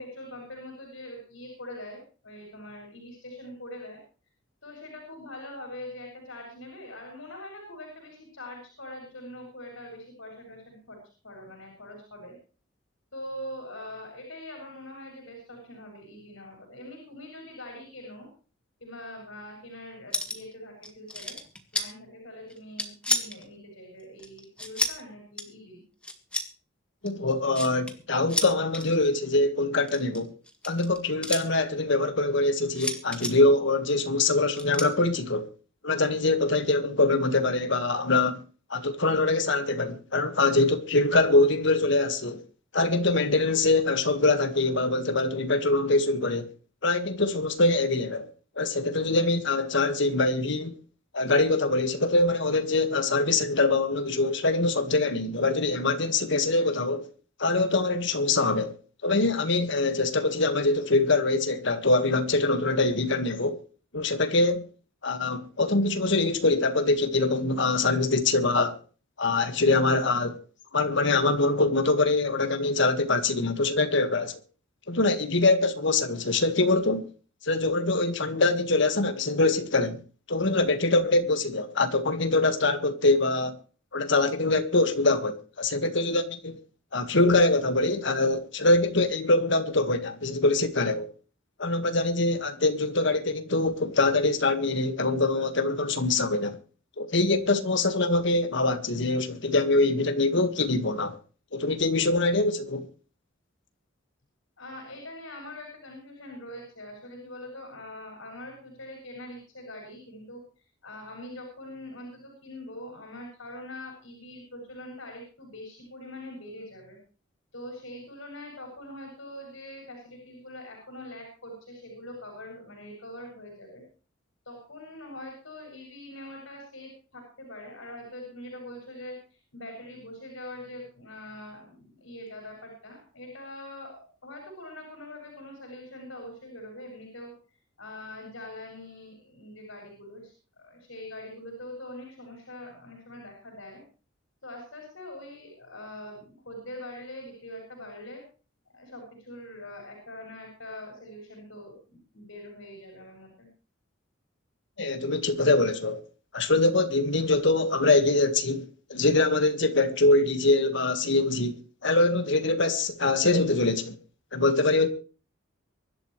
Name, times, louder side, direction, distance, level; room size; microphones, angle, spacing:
voice 1, 0.0-4.0 4.6-12.4 13.1-18.3 18.8-21.4 21.7-25.8 104.6-117.0 117.5-123.8 124.4-137.3 137.8-143.8 144.4-148.2 148.7-153.5, left 1 dB, 80° left, 6.5 m, -43 dB
sound 1, 20.1-20.5 20.8-21.9 22.5-23.4 24.2-25.0 25.4-25.5 26.0-26.5 27.1-27.9 28.3-28.9 29.8-31.4 32.8-33.3 34.6-34.9, left 1 dB, 5° left, 1.9 m, -30 dB
voice 2, 27.0-30.3 30.6-35.5 35.8-38.4 38.7-42.4 42.7-46.5 46.8-48.3 48.6-50.8 51.1-57.1 57.4-58.8 59.0-63.6 63.9-64.7 65.0-68.8 69.2-70.4 70.7-74.4 74.9-77.1 77.4-80.0 80.3-83.6 83.9-86.6 86.9-91.1 91.6-96.6 97.0-101.2 101.5-102.9 154.8-156.0 156.3-163.9 164.3-164.9, left 2 dB, 60° left, 1.8 m, -24 dB
24.0 x 12.0 x 3.3 m
head